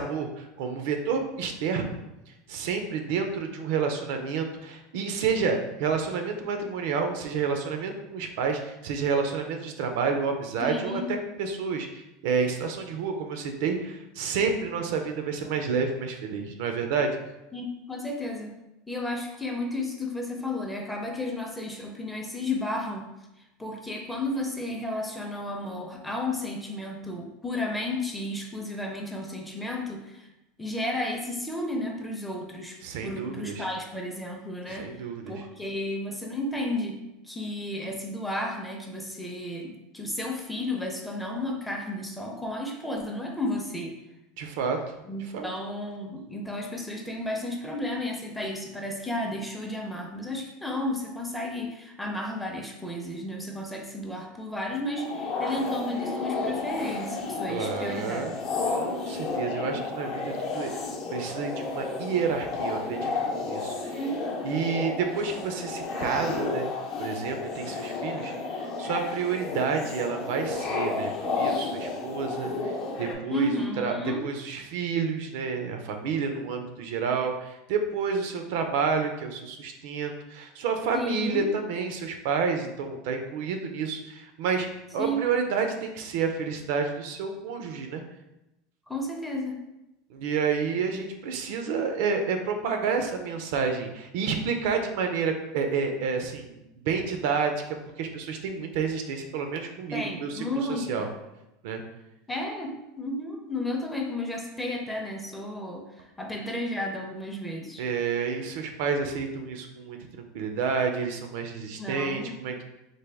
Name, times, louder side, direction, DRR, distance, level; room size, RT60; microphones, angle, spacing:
voice 1, 0.0-2.0 2.5-17.2 32.8-33.7 34.7-35.4 44.4-44.8 45.3-45.5 57.5-58.4 58.6-60.7 61.1-64.0 64.4-66.7 67.0-84.7 84.9-88.0 90.1-101.1 101.6-101.8 107.8-112.6, right 5 dB, 70° right, 5 dB, 0.5 m, -29 dB
voice 2, 10.6-11.1 17.5-18.5 18.9-23.1 23.6-30.3 30.6-34.9 35.3-37.0 37.2-44.0 45.0-58.2 63.9-64.3 73.3-74.3 80.9-81.4 85.0-85.2 88.9-89.6 99.9-101.1 102.3-105.8 106.2-107.8 111.8-112.4, left 1 dB, 5° left, 1 dB, 0.6 m, -33 dB
Ghostly chatter, 55.0-73.1, left 3 dB, 45° left, 0.7 m, -32 dB
3.3 x 2.2 x 3.3 m, 0.92 s
supercardioid pair, 125°, 0 cm